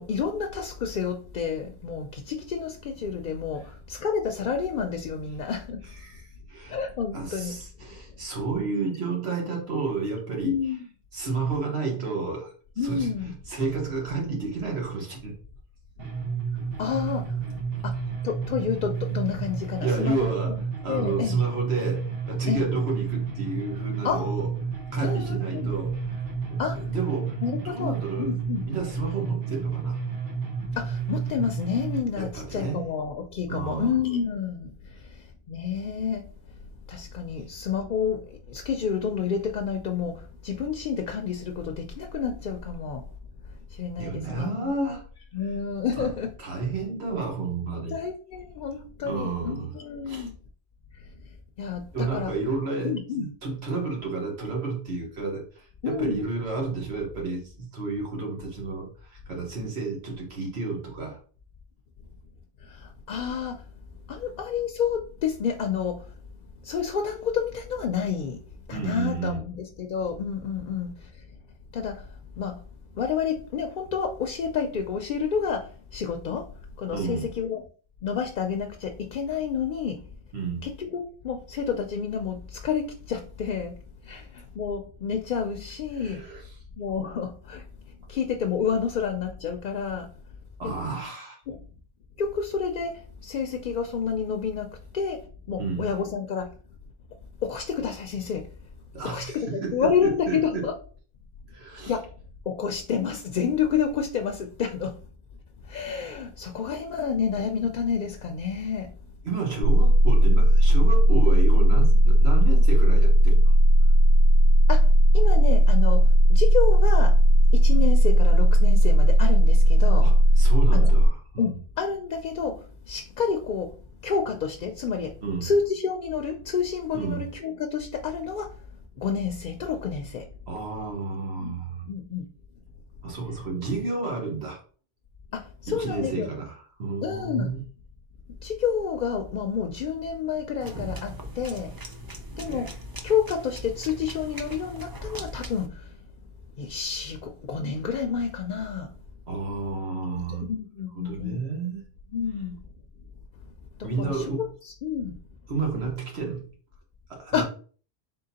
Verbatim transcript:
いろんなタスク背負ってもうギチギチのスケジュールでもう疲れたサラリーマンですよみんな本当にそういう状態だとやっぱりスマホがないと、うん、そう生活が管理できないのかもしれない。ああと, というと ど, どんな感じかな。いや要はあの、うん、スマホで次はどこに行くっていうふうなのを管理しないと。あでもどこだとみんなスマホ持ってるのかな。あ持ってますねみんな、ちっちゃい子も大きい子も、うん、ねえ確かにスマホスケジュールどんどん入れていかないともう自分自身で管理することできなくなっちゃうかもしれないですね。うん、大変だわほんまに。大変本当に。うん、いやだからなんかいろんなトラブルとかねトラブルっていうかやっぱりいろいろあるでしょ。やっぱりそういう子供たちのから先生ちょっと聞いてよとか。ああありそうですね。あのそういう相談事みたいのはないかなと思うんですけど、うんうんうん、ただまあ我々ね本当は教えたいというか教えるのが仕事、この成績を伸ばしてあげなくちゃいけないのに、うん、結局もう生徒たちみんなもう疲れ切っちゃってもう寝ちゃうしもう聞いてても上の空になっちゃうから結局それで成績がそんなに伸びなくてもう親御さんから「起こしてください先生起こしてください」って言われるんだけどいや起こしてます全力で起こしてますってあのそこが今ね悩みの種ですかね。今小学校って小学校は英語 何, 何年生からやってるの？あ今ねあの授業はいちねん生からろくねん生まであるんですけど、あそうなんだ、うん、あるんだけどしっかりこう教科としてつまり通知表に載る、うん、通信簿に載る教科としてあるのはごねん生とろくねん生。あ、うんうん、あそうそう授業はあるんだ。あそうなんですよ。いちねん生から、うんうん、授業が、まあ、もうじゅうねんまえくらいからあってでも教科として通知表に載るようになったのは多分よん、ごねんぐらい前かな。ああ、なるほどね。うん、みんなう、うん、うまくなってきてる。あ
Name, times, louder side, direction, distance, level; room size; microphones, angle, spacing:
voice 1, 0.0-5.8 6.7-7.5 10.4-10.8 12.8-13.3 16.8-17.4 17.8-18.0 18.2-20.1 20.5-20.6 20.9-21.4 22.5-22.6 24.0-24.4 25.0-25.7 26.6-26.8 27.4-28.7 30.7-36.2 36.9-43.0 43.7-44.7 45.3-46.3 47.9-50.4 51.0-51.1 51.6-52.3 52.8-53.3 55.8-56.2 62.6-63.6 64.1-66.1 66.6-68.4 68.7-71.2 71.7-72.6 72.9-76.5 76.8-77.6 78.0-80.0 80.6-83.7 84.0-86.2 86.8-87.6 88.1-90.1 90.6-90.7 91.5-91.6 92.2-96.5 97.4-98.5 99.0-100.7 101.9-102.1 102.5-105.0 105.6-108.9 114.7-117.2 117.5-120.1 120.7-120.9 121.4-123.7 124.0-128.5 129.0-130.2 131.4-131.6 131.9-132.3 135.3-136.3 137.0-137.5 138.4-141.7 142.3-142.8 143.0-146.0 146.6-148.9 150.3-151.4 152.1-152.6 153.8-155.2 157.3-157.4, left 6 dB, 60° left, 0.6 m, -29 dB
voice 2, 7.1-10.6 11.1-12.5 12.8-15.3 19.8-20.6 20.8-24.5 24.9-26.2 26.5-30.0 32.2-32.9 33.5-34.1 44.0-45.0 45.5-45.6 45.9-46.1 46.4-48.0 49.0-49.7 50.0-50.3 51.9-61.2 68.7-69.4 76.9-77.3 80.3-80.7 85.9-86.5 90.6-91.4 95.6-95.9 98.9-100.7 101.5-101.9 109.2-113.5 120.0-121.5 125.2-125.5 126.9-127.2 130.5-131.9 133.0-134.6 135.7-137.6 149.3-150.5 151.0-151.8 153.8-154.5 155.5-156.5 157.1-157.4, right 4 dB, 85° right, 1.6 m, -31 dB
sound 1, 16.0-32.0, right 6 dB, 65° right, 1.2 m, -31 dB
sound 2, 109.6-121.1, right 1 dB, 85° left, 0.8 m, -16 dB
sound 3, 140.6-145.7, equal, 35° right, 0.4 m, -39 dB
3.9 x 3.7 x 2.8 m
omnidirectional pair, 1.1 m